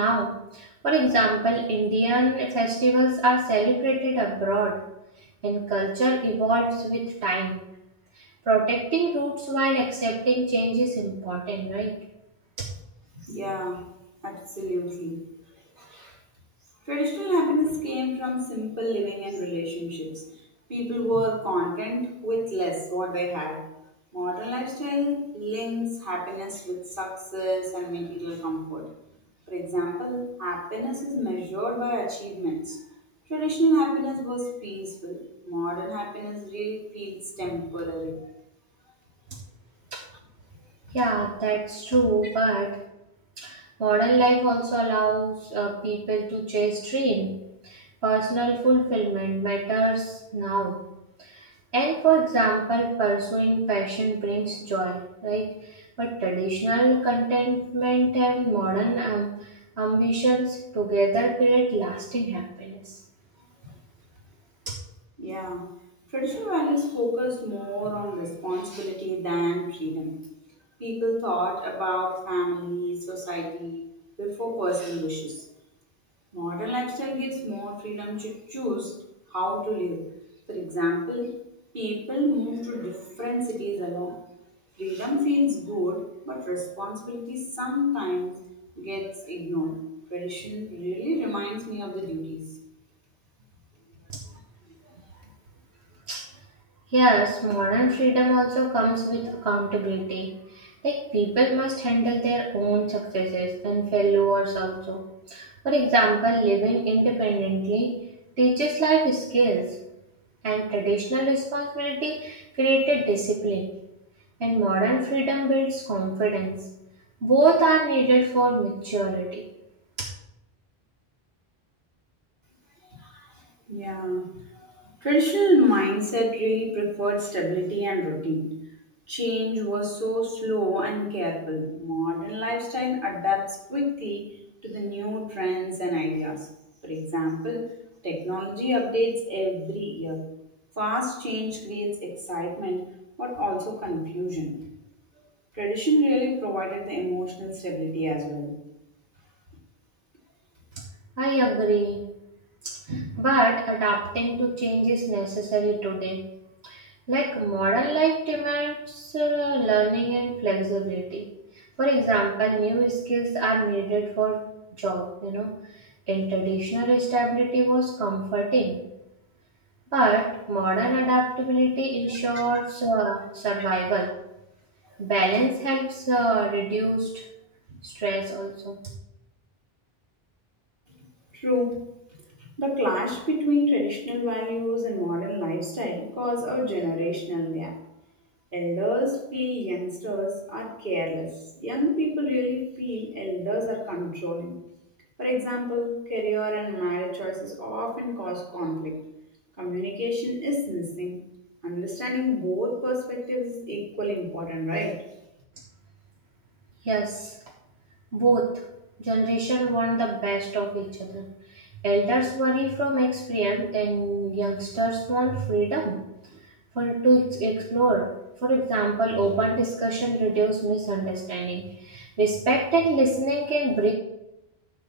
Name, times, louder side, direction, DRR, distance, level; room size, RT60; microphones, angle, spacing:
voice 1, 0.0-4.8 5.4-7.6 8.2-11.9 12.6-12.7 39.9-40.0 40.9-42.7 43.4-47.3 47.6-50.8 51.2-63.0 64.7-64.8 94.1-94.2 96.1-96.2 96.9-105.0 105.3-107.9 108.4-109.6 110.4-113.6 114.4-116.6 117.2-119.4 151.2-152.0 152.6-156.2 156.6-161.2 161.5-164.4 164.8-165.5 165.8-168.8 169.9-174.1 175.0-177.3 177.8-178.8 206.8-207.4 208.1-208.6 209.0-211.2 211.5-216.0 216.7-218.0 218.4-223.9, right 2 dB, 85° right, 0 dB, 1.5 m, -24 dB
voice 2, 13.2-13.9 14.2-15.3 15.8-16.2 16.8-20.4 20.7-23.7 24.1-28.9 29.5-32.8 33.3-38.3 40.9-41.0 42.2-42.3 65.2-65.7 66.1-70.2 70.8-73.8 74.2-75.4 76.3-78.9 79.3-80.1 80.5-81.4 81.7-84.2 84.8-88.4 88.8-89.8 90.1-92.5 94.3-94.4 122.9-124.7 125.0-128.6 129.1-134.4 134.6-136.5 136.8-137.7 138.0-140.3 140.8-142.8 143.2-144.5 145.5-148.5 172.5-172.6 181.3-181.8 182.6-187.7 188.5-191.3 191.6-194.6 195.2-199.0 199.6-201.2 201.6-205.0, equal, 55° right, -2 dB, 3.2 m, -28 dB
13.5 x 4.7 x 6.8 m, 0.88 s
omnidirectional pair, 1.1 m